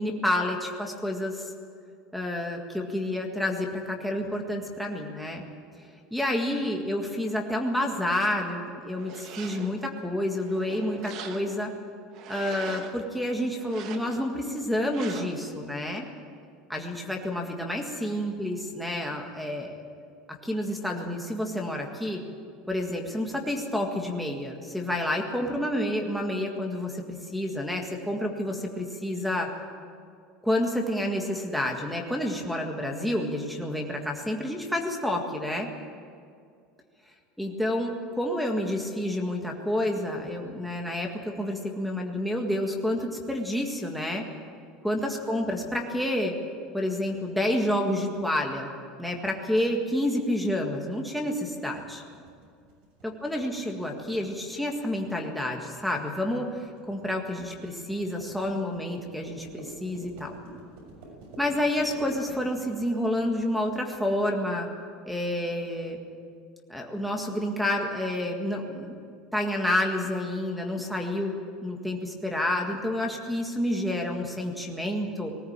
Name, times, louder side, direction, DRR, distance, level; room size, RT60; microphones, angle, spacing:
voice 1, 0.0-1.5 2.1-5.4 6.1-11.7 12.3-16.1 16.7-19.8 20.4-22.2 22.7-29.5 30.4-35.7 37.4-44.3 44.8-46.3 46.7-48.7 49.0-52.0 53.0-60.4 61.4-64.7 65.1-66.0 66.7-69.0 69.3-71.3 71.6-75.3, left 1 dB, ahead, 3 dB, 1.8 m, -29 dB
sound 1, 8.9-9.9 10.4-11.7 12.1-13.0 13.6-14.4 14.9-15.5, right 7 dB, 45° right, 1.6 m, -42 dB
sound 2, 52.1-63.7, right 1 dB, 70° right, 6.8 m, -49 dB
19.5 x 17.5 x 8.9 m, 2.3 s
cardioid pair, 165°, 0 cm